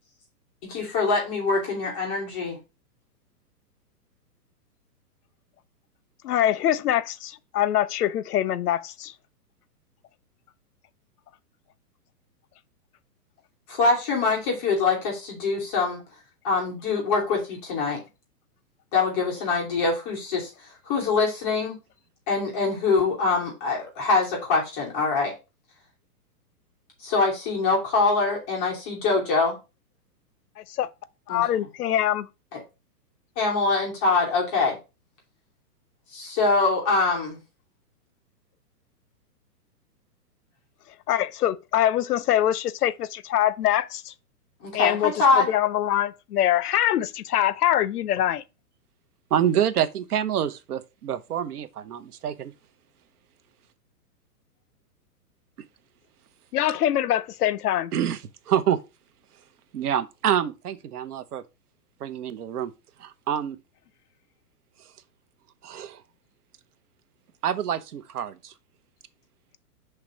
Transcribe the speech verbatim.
Thank you for letting me work in your energy. All right, who's next? I'm not sure who came in next. Flash your mic if you would like us to do some um, do work with you tonight. That would give us an idea of who's just who's listening and and who um, has a question. All right. So I see no caller, and I see JoJo. I saw Todd and Pam. Pamela and Todd. Okay. So, um, all right. So I was going to say, let's just take Mister Todd next, okay. and we'll Hi, just Todd. go down the line from there. Hi, Mister Todd. How are you tonight? I'm good. I think Pamela's before me, if I'm not mistaken. Y'all came in about the same time. Oh, yeah. Um, thank you, Pamela, for bringing me into the room. Um, I would like some cards.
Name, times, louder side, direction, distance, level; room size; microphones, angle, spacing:
voice 1, 0.6-2.6 13.7-16.0 16.4-18.0 18.9-21.8 22.3-25.3 27.0-29.5 31.3-31.4 32.5-32.6 33.4-34.8 36.1-37.4 44.6-45.5, left 4 dB, 10° left, 0.4 m, -24 dB
voice 2, 6.2-9.1 30.6-30.9 31.3-32.3 41.1-44.1 44.7-48.4 56.5-57.9, left 12 dB, 70° left, 0.6 m, -24 dB
voice 3, 49.3-52.5 57.9-58.8 59.7-61.4 62.0-62.7 63.0-63.6 65.6-66.0 67.4-68.5, right 9 dB, 70° right, 0.8 m, -27 dB
5.7 x 3.3 x 4.9 m
hypercardioid pair, 140°, 48 cm